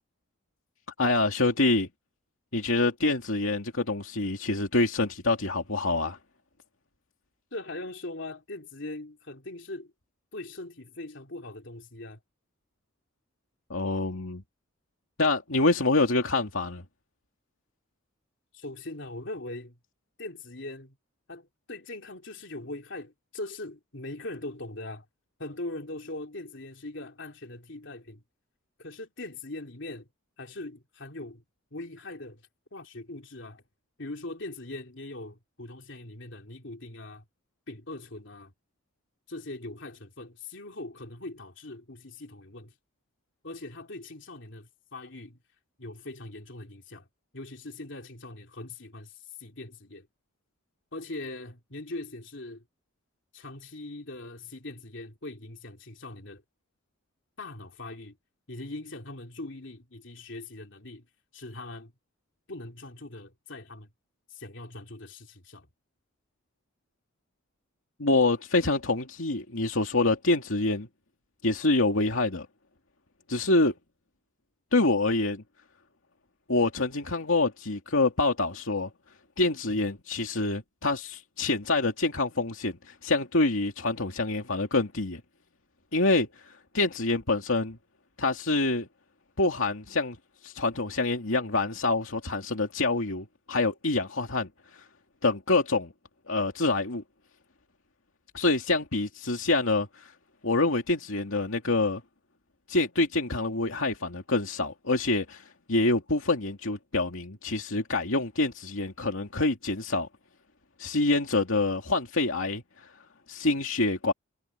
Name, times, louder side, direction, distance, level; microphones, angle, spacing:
voice 1, 1.0-1.9 2.5-6.2 13.7-14.4 15.2-16.8 68.0-70.9 71.4-72.5 73.3-73.7 74.7-75.4 76.5-78.9 79.4-85.2 85.9-87.8 88.2-88.9 89.4-90.2 90.4-94.8 95.2-95.9 96.3-97.0 98.3-100.1 100.4-102.0 102.7-110.1 110.8-112.9 113.3-114.1, left 2 dB, 75° left, 2.5 m, -26 dB
voice 2, 7.5-9.9 10.3-12.2 18.5-19.8 20.2-21.0 21.3-25.1 25.4-28.2 28.8-30.1 30.4-31.4 31.7-32.4 32.7-33.6 34.0-37.2 37.7-38.5 39.3-42.7 43.4-45.4 45.8-47.1 47.3-50.1 50.9-52.6 53.3-56.4 57.4-58.2 58.5-61.0 61.3-61.9 62.5-63.9 64.3-65.7 79.6-79.8, left 2 dB, 60° left, 3.4 m, -41 dB
head